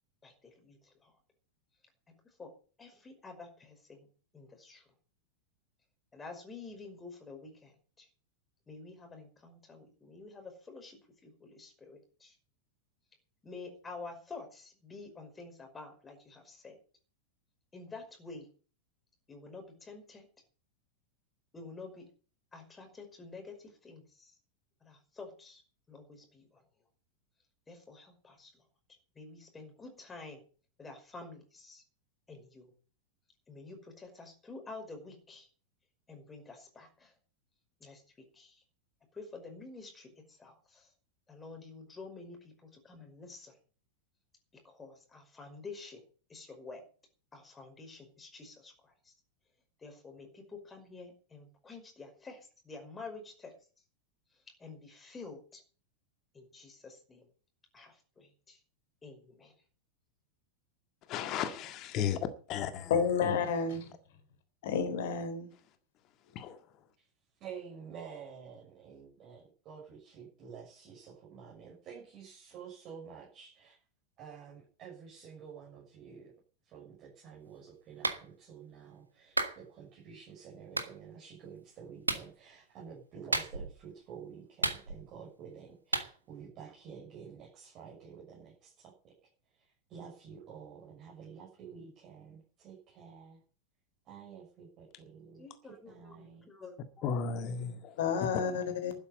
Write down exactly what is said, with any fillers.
by the late Lord. I pray for every other person in this room. And as we even go for the weekend, may we have an encounter with you. May we have a fellowship with you, Holy Spirit. May our thoughts be on things above, like you have said. In that way, we will not be tempted. We will not be attracted to negative things, but our thoughts will always be on you. Therefore, help us, Lord. May we spend good time with our families and you. And may you protect us throughout the week and bring us back next week. I pray for the ministry itself, that Lord, you will draw many people to come and listen, because our foundation is your word. Our foundation is Jesus Christ. Therefore, may people come here and quench their thirst, their marriage thirst, and be filled. In Jesus' name, I have prayed. Amen. Amen. Amen. Amen. Amen. God richly bless you, Sopho Mami. And thank you so, so much, um, every single one of you, from the time was open up until now, the contributions and everything. And as you go into the weekend, have a blessed and fruitful weekend. And God willing, we'll be back here again next Friday with the next topic. Love you all and have a lovely weekend. Take care. Bye, everybody. Good night. Bye. Bye.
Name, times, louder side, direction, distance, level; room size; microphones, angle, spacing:
voice 1, 0.2-1.1 2.4-2.5 2.8-4.1 4.3-4.8 6.1-8.1 8.7-12.4 13.4-16.8 17.7-18.5 19.3-20.3 21.5-22.1 22.5-24.3 24.8-25.6 25.9-26.6 27.7-28.6 29.2-30.4 30.8-31.8 32.3-32.7 33.5-35.5 36.1-37.1 37.8-38.6 39.1-40.9 41.3-43.6 44.6-46.0 46.3-46.8 47.3-49.1 49.8-53.5 54.6-55.6 56.3-57.3 57.7-58.6 59.0-59.5 95.4-97.8 98.4-98.6, left 3 dB, 15° left, 5.5 m, -49 dB
voice 2, 61.1-62.2 62.5-62.9 63.2-63.3 66.3-66.6 97.0-98.3, left 7 dB, 35° left, 1.9 m, -35 dB
voice 3, 62.9-63.9 64.6-65.5 98.0-98.9, left 6 dB, 55° left, 3.7 m, -30 dB
voice 4, 67.4-73.8 74.2-76.3 76.7-89.1 89.9-93.4 94.1-96.5, right 7 dB, 35° right, 6.6 m, -50 dB
Clapping, 78.0-78.2 79.4-79.6 80.8-80.9 82.1-82.3 83.3-83.8 84.6-85.2 85.9-86.1, right 2 dB, 80° right, 1.4 m, -32 dB
12.5 x 9.6 x 8.3 m
figure-of-eight pair, 90°, 0 cm